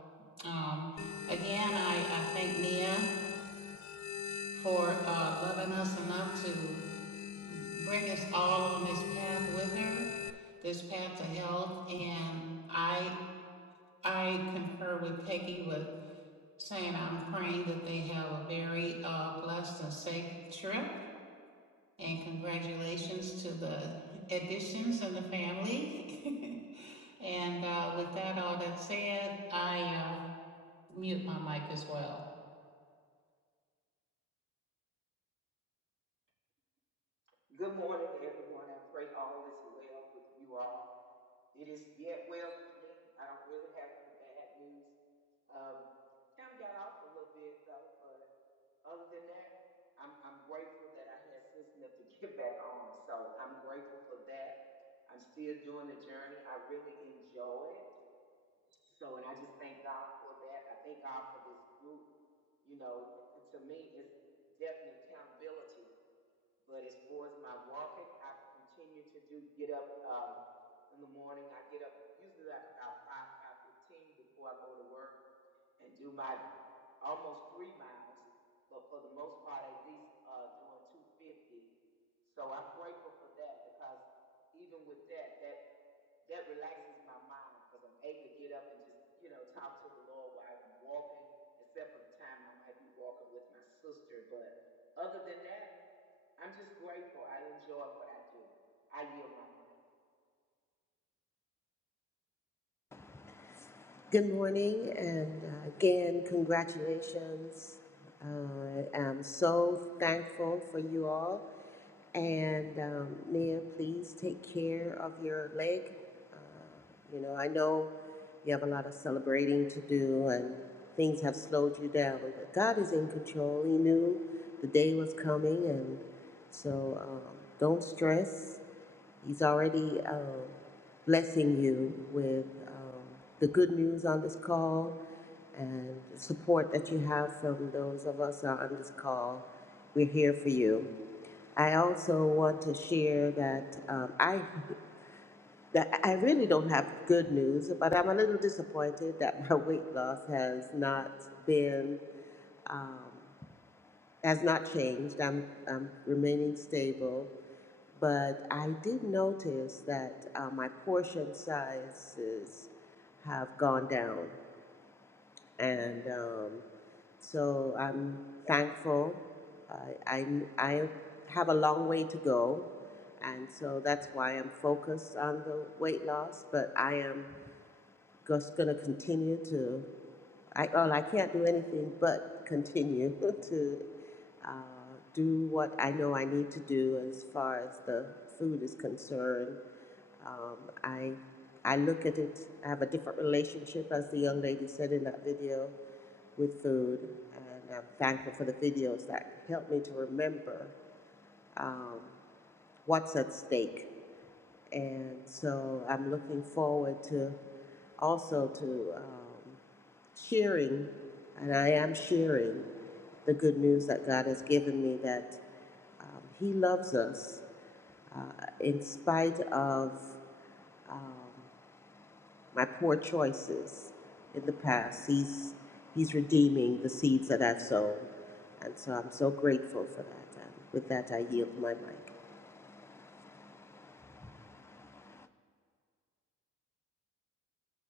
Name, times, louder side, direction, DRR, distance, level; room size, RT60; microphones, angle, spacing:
voice 1, 0.4-3.1 4.5-6.8 7.4-12.4 12.7-13.1 14.0-15.9 16.6-20.9 22.0-30.3 30.9-32.2, right 1 dB, 20° right, -2 dB, 1.7 m, -37 dB
sound 1, 1.0-10.3, left 9 dB, 70° left, 0.5 m, -40 dB
voice 2, 37.5-40.9 41.5-44.8 45.5-45.9 46.4-48.3 48.8-49.5 50.0-54.6 55.1-57.8 58.8-62.0 62.6-63.0 63.5-64.0 64.6-65.9 66.7-70.3 70.9-71.9 72.2-73.5 73.9-75.1 75.8-76.4 77.0-78.2 78.7-80.0 80.2-81.6 82.4-84.0 84.5-85.6 86.3-86.8 87.0-88.8 89.2-91.3 91.7-94.5 95.0-95.7 96.4-98.5 98.9-99.7, right 2 dB, 40° right, -3 dB, 1.7 m, -48 dB
voice 3, 102.9-107.8 108.0-111.4 111.7-111.9 112.1-116.0 116.3-117.9 118.4-128.6 128.9-151.1 151.4-152.0 152.3-153.3 154.2-157.3 158.0-162.7 163.2-164.4 165.6-166.6 167.2-168.2 168.4-169.2 169.7-170.9 171.2-172.7 172.9-177.3 178.3-179.8 180.5-184.2 184.4-188.1 188.4-189.6 190.2-191.2 191.6-195.7 196.4-200.7 201.6-202.1 202.9-203.9 204.7-207.4 208.0-209.6 210.2-210.9 211.3-235.3, left 3 dB, 10° left, 9 dB, 0.3 m, -33 dB
14.0 x 7.1 x 2.4 m, 2.1 s
cardioid pair, 90°, 30 cm